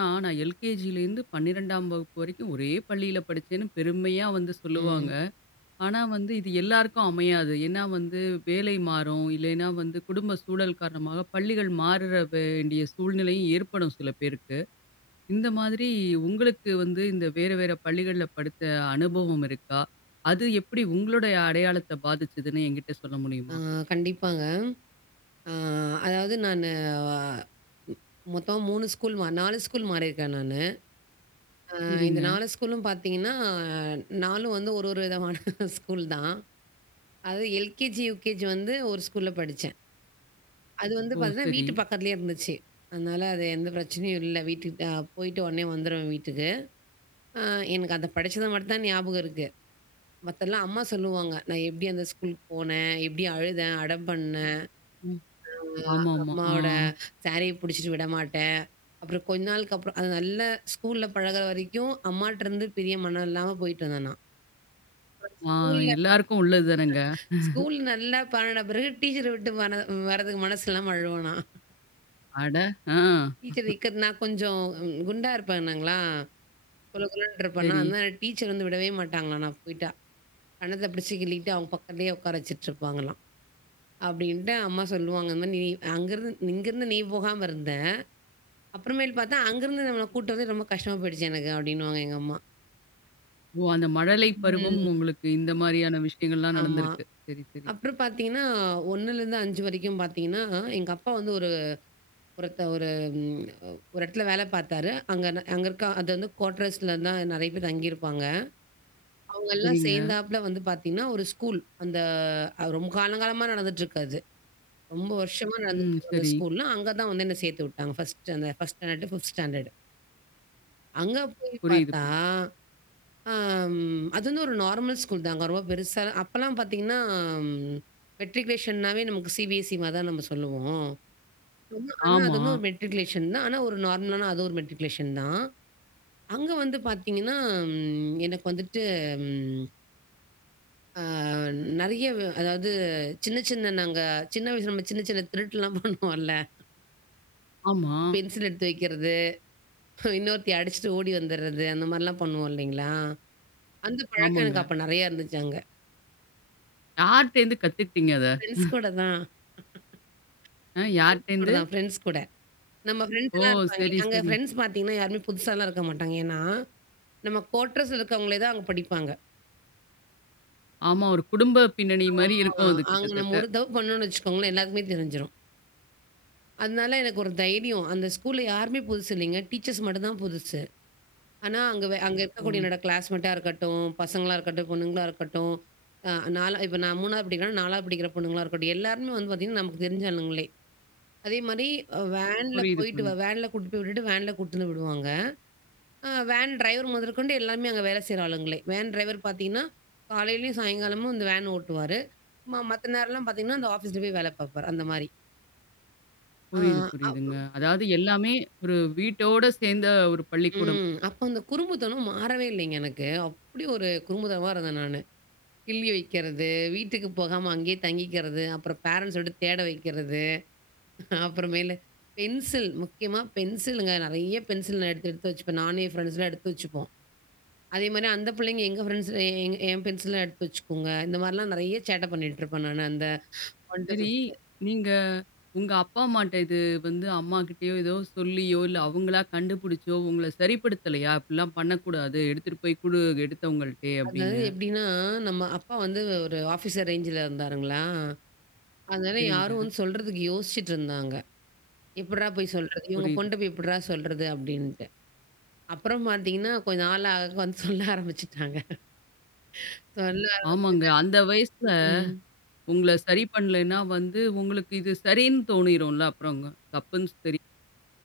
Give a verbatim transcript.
ஆ நான் எல்கேஜிலேருந்து பன்னிரெண்டாம் வகுப்பு வரைக்கும் ஒரே பள்ளியில படிச்சேன்னு பெருமையா வந்து சொல்லுவாங்க. ம். ஆனா வந்து இது எல்லாருக்கும் அமையாது. ஏன்னா வந்து வேலை மாறும், இல்லைன்னா வந்து குடும்ப சூழல் காரணமாக பள்ளிகள் மாறுற வேண்டிய சூழ்நிலையும் ஏற்படும் சில பேருக்கு. இந்த மாதிரி உங்களுக்கு வந்து இந்த வேற வேற பள்ளிகள்ல படித்த அனுபவம் இருக்கா? அது எப்படி உங்களுடைய அடையாளத்த பாதிச்சதுன்னு என்கிட்ட சொல்ல ஆ முடியுமா? கண்டிப்பாங்க. ஆ அதாவது நானு அ மொத்தம் மூணு ஸ்கூல் மா நாலு ஸ்கூல் மாறியிருக்கேன் நானு. அ இந்த சரிங்க. நாலு ஸ்கூலும் பார்த்தீங்கன்னா, நாலும் வந்து ஒரு ஒரு விதமான ஸ்கூல் தான். அது எல்கேஜி, யுகேஜி வந்து ஒரு ஸ்கூல்ல படிச்சேன். அது வந்து ஓ! பார்த்தீங்கன்னா, சரி. வீட்டு பக்கத்திலேயே இருந்துச்சு. அதனால அது எந்த பிரச்சனையும் இல்ல. வீட்டுக்கு அ போயிட்டு உடனே வந்துருவேன் வீட்டுக்கு. அ எனக்கு அத படிச்சது மட்டும் தான் ஞாபகம் இருக்கு. மத்தெல்லாம் அம்மா சொல்லுவாங்க. நான் எப்படி அந்த ஸ்கூலுக்கு போனேன், எப்படி அழுதேன், அடம் பண்ணேன். ம். அ ஆமாமா. ஆ. அம்மாவோட சாரிய புடிச்சிட்டு விடமாட்டேன். அப்புறம் கொஞ்ச நாளுக்கு அப்புறம் அது நல்ல ஸ்கூல்ல பழகுற வரைக்கும் அம்மாட்டருந்து பிரிய மனம் இல்லாம போயிட்டு இருந்தேன் நான். ஆ ஸ்கூல்ல எல்லாருக்கும் உள்ளது தானங்க. ஸ்கூல் நல்லா பழகுன பிறகு டீச்சர விட்டு வர வரதுக்கு மனசு இல்லாம அழுவேன் நான். அட! ஆ. டீச்சர் நிக்கிறது நான் கொஞ்சம் ம் குண்டா இருப்பேனாங்களா, கொழ கொழன்ட்டு இருப்பேனா, சரி. அதனால டீச்சர் வந்து விடவே மாட்டாங்களாம் நான் போயிட்டா. கன்னத்த பிடிச்சு கிள்ளிட்டு அவங்க பக்கத்துலயே உட்கார வச்சுட்டு இருப்பாங்களாம். அப்படின்ட்டு அம்மா சொல்லுவாங்க. இந்த மாரி நீ அங்கருந்து இங்கருந்து நீ போகாம இருந்த. அப்புறமேல் பார்த்தா, அங்கருந்து நம்மள கூட்டு வரது ரொம்ப கஷ்டமா போயிடுச்சு எனக்கு அப்டின்னுவாங்க எங்க அம்மா. ஓ! அந்த மழலை பருவம் ம். உங்களுக்கு இந்த மாரியான விஷயங்கள்லாம் ஆமா. நடந்திருக்கு. சரி, சரி. அப்புறம் பார்த்தீங்கன்னா, ஒன்றிலிருந்து அஞ்சு வரைக்கும் பார்த்தீங்கன்னா, எங்க அப்பா வந்து ஒரு ஒருத்த ஒரு ம் ஒரு இடத்துல வேல பார்த்தாரு. அங்க ந அங்க இருக்க அது வந்து குவார்டர்ஸ்ல தான் நெறைய பேர் தங்கியிருப்பாங்க. அவங்கலாம் சரிங்க. சேர்ந்தாப்ல வந்து பார்த்தீங்கன்னா, ஒரு ஸ்கூல். அந்த அது ரொம்ப காலங்காலமா நடந்துட்டுருக்கு அது. ரொம்ப வருஷமா ம். நடந்துட்டுருக்கு அந்த சரி. ஸ்கூல்ல. அங்க தான் வந்து என்ன சேர்த்து விட்டாங்க. ஃபர்ஸ்ட் அந்த ஃபர்ஸ்ட் ஸ்டாண்டர்ட், ஃபிஃப்த் ஸ்டாண்டர்ட். அங்க போய் புரியுது, பார்த்தா, புரியுது. அம் அது வந்து ஒரு நார்மல் ஸ்கூல் தாங்க. ரொம்ப பெருசா அப்பலாம் பார்த்தீங்கன்னா, ம் மெட்ரிகுலேஷன்னாவே நமக்கு சிபிஎஸ்இ மாரி தான் நம்ம சொல்லுவோம். ஆனா ஆனா அது ஆமா. வந்து ஒரு மெட்ரிகுலேஷன் தான். ஆனா ஒரு நார்மலான அது ஒரு மெட்ரிகுலேஷன் தான். அங்க வந்து பார்த்தீங்கன்னா, ம் எனக்கு வந்துட்டு ம் ஆ நெறைய அதாவது சின்ன சின்ன நாங்க சின்ன வயசுல நம்ம சின்ன சின்ன திருட்டுலாம் பண்ணுவோம்ல. ஆமா. பென்சில் எடுத்து வைக்கிறது, இன்னொருத்திய அடிச்சுட்டு ஓடி வந்துர்றது, அந்த மாரிலாம் பண்ணுவோம் இல்லைங்களா? அந்த பழக்கம் எனக்கு ஆமாங்க. அப்ப நெறையா இருந்துச்சு அங்க. யார்ட்டேருந்து கத்துக்கிட்டீங்க அத? ஃப்ரெண்ட்ஸ் கூட தான். அ ஃப்ரெண்ட்ஸ் கூட யார்ட்டேருந்து? தான், ஃப்ரெண்ட்ஸ் கூட. நம்ம ஃப்ரெண்ட்ஸ் ஓ! எல்லாம் இருப்பாங்க. சரி, அங்க சரி. ஃப்ரெண்ட்ஸ் பார்த்தீங்கன்னா, யாருமே புதுசாலாம் இருக்க மாட்டாங்க. ஏன்னா, நம்ம குவார்டர்ஸ்ல இருக்கவங்களே தான் அங்க படிப்பாங்க. ஆமா. ஒரு குடும்ப பின்னணி மாரி ஆமா. இருக்கும் அது அங்க நம்ம கிட்டத்தட்ட. ஒரு தப்பு பண்ணோம்னு வச்சுக்கோங்களேன், எல்லாருக்குமே தெரிஞ்சிரும். அதனால எனக்கு ஒரு தைரியம். அந்த ஸ்கூல்ல யாருமே புதுசு இல்லைங்க. டீச்சர்ஸ் மட்டும் தான் புதுசு. ஆனா, அங்க வே அங்க இருக்கக்கூடிய ஓ! என்னோட கிளாஸ்மேட்டா இருக்கட்டும், பசங்களா இருக்கட்டும், பொண்ணுங்களா இருக்கட்டும், அ நாலா இப்ப நான் மூணாவது படிக்கிறேன்னா, நாலாவது படிக்கிற பொண்ணுங்களா இருக்கட்டும், எல்லாருமே வந்து பார்த்தீங்கன்னா, நமக்கு தெரிஞ்ச ஆளுங்களே. அதே மாரி அ வேன்ல புரியுது, போயிட்டு வ புரியுது. வேன்ல கூட்டிட்டு போய் விட்டுட்டு, வேன்ல கூட்டிட்டு வந்து விடுவாங்க. அ வேன் டிரைவர் முதற்கொண்டு எல்லாருமே அங்க வேலை செய்ற ஆளுங்களே. வேன் டிரைவர் பார்த்தீங்கன்னா, காலையிலயும், சாயங்காலமும் இந்த வேன் ஓட்டுவாரு. ம மத்த நேரம்லாம் பார்த்தீங்கன்னா, அந்த ஆஃபீஸ்ல போய் வேலை பார்ப்பாரு. அந்த மாரி. ஆ புரியுது, புரியுதுங்க. அப்புறம் அதாவது எல்லாமே ஒரு வீட்டோட சேர்ந்த ஒரு பள்ளிக்கூடம். ம். அப்ப அந்த குறும்புத்தனம் மாறவே இல்லைங்க எனக்கு. அப்படி ஒரு குறும்புத்தனமா இருந்தேன் நானு. கிள்ளி வைக்கிறது, வீட்டுக்கு போகாம அங்கேயே தங்கிக்கிறது, அப்புறம் பேரண்ட்ஸ் விட்டு தேட வைக்கிறது, அப்புறமேலு பென்சில் முக்கியமா பென்சிலுங்க. நெறைய பென்சில் நான் எடுத்து எடுத்து வச்சுப்பேன். நானும் என் ஃப்ரெண்ட்ஸ்லாம் எடுத்து வச்சுப்போம். அதே மாரி அந்த பிள்ளைங்க எங்க ஃப்ரெண்ட்ஸ் எங் என் பென்சில்லாம் எடுத்து வச்சுக்குங்க. இந்த மாரிலாம் நெறைய சேட்டை பண்ணிட்டு இருப்பேன் நானு. அந்த ஒன் டூ சரி, ஃபிஃப்த். நீங்க உங்க அப்பா அம்மாட்ட இது வந்து அம்மாகிட்டயோ ஏதோ சொல்லியோ, இல்ல அவங்களா கண்டுபிடிச்சோ உங்கள சரிப்படுத்தலையா? "இப்படிலாம் பண்ணக்கூடாது. எடுத்துட்டு போய் குடு எடுத்தவங்கள்ட்டே" அதாவது அப்படின்னு. எப்படின்னா, நம்ம அப்பா வந்து ஒரு ஆஃபீசர் ரேஞ்சுல இருந்தாருங்களா, அதனால சரிங்க. யாரும் வந்து சொல்றதுக்கு யோசிச்சுட்டு இருந்தாங்க. எப்புட்றா போய் சொல்றது? இவங்க புரியுது. பொண்ட்ட போய் எப்புட்றா சொல்றது? அப்டின்ட்டு. அப்புறம் பார்த்தீங்கன்னா, கொஞ்ச நாள் ஆக வந்து சொல்ல ஆரம்பிச்சுட்டாங்க. சொல்ல ஆமாங்க. ஆரம்பிச்சுட்டு அந்த வயசுல ம். உங்கள சரி பண்ணலைன்னா வந்து உங்களுக்கு இது சரின்னு தோணிரும்ல அப்புறங்க. தப்புன்னு தெரியும்.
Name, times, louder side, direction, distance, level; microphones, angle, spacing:
voice 1, 0.0-5.3 5.8-14.7 15.3-19.9 20.2-23.6 31.9-32.4 41.1-41.8 55.0-55.2 55.8-56.9 65.4-67.7 72.3-73.3 77.6-77.9 93.5-96.9 97.3-97.7 109.6-110.1 115.7-116.4 121.6-121.9 132.0-132.6 147.6-148.2 154.2-154.6 157.0-158.7 160.8-161.6 163.3-164.4 170.8-172.8 173.3-173.4 182.4-182.7 192.5-193.1 206.5-210.8 233.9-234.3 234.6-235.2 235.5-244.5 249.2-249.6 253.0-253.2 260.4-262.1 262.7-267.4, left 2 dB, 55° left, 3.6 m, -25 dB
voice 2, 4.7-5.1 23.5-24.7 25.5-27.5 27.9-28.0 28.3-30.8 31.7-36.4 37.2-39.7 40.8-42.6 42.9-46.7 47.3-49.5 50.2-54.7 55.4-58.7 59.0-64.2 65.2-65.3 65.6-66.0 67.1-67.2 67.5-71.4 73.4-76.3 76.9-79.9 80.6-83.1 84.0-88.0 88.7-92.4 94.4-94.9 96.5-97.0 97.7-101.8 102.4-108.5 109.3-114.2 114.9-119.7 120.9-122.5 123.3-127.8 128.2-131.0 131.7-135.5 136.3-139.7 140.9-146.5 148.1-149.4 150.0-153.2 153.8-155.6 158.4-159.3 161.4-162.3 162.8-166.7 167.2-169.2 172.1-175.3 176.6-180.7 181.4-185.6 186.0-190.5 191.2-195.4 196.0-199.7 200.1-202.1 202.5-205.1 206.5-207.4 210.5-215.0 215.7-220.4 221.1-221.8 222.2-226.9 227.7-234.4 244.0-248.2 248.9-251.2 252.0-254.9 255.7-258.6 259.5-260.9 261.6-262.2, right 3 dB, 40° right, 4.5 m, -29 dB
head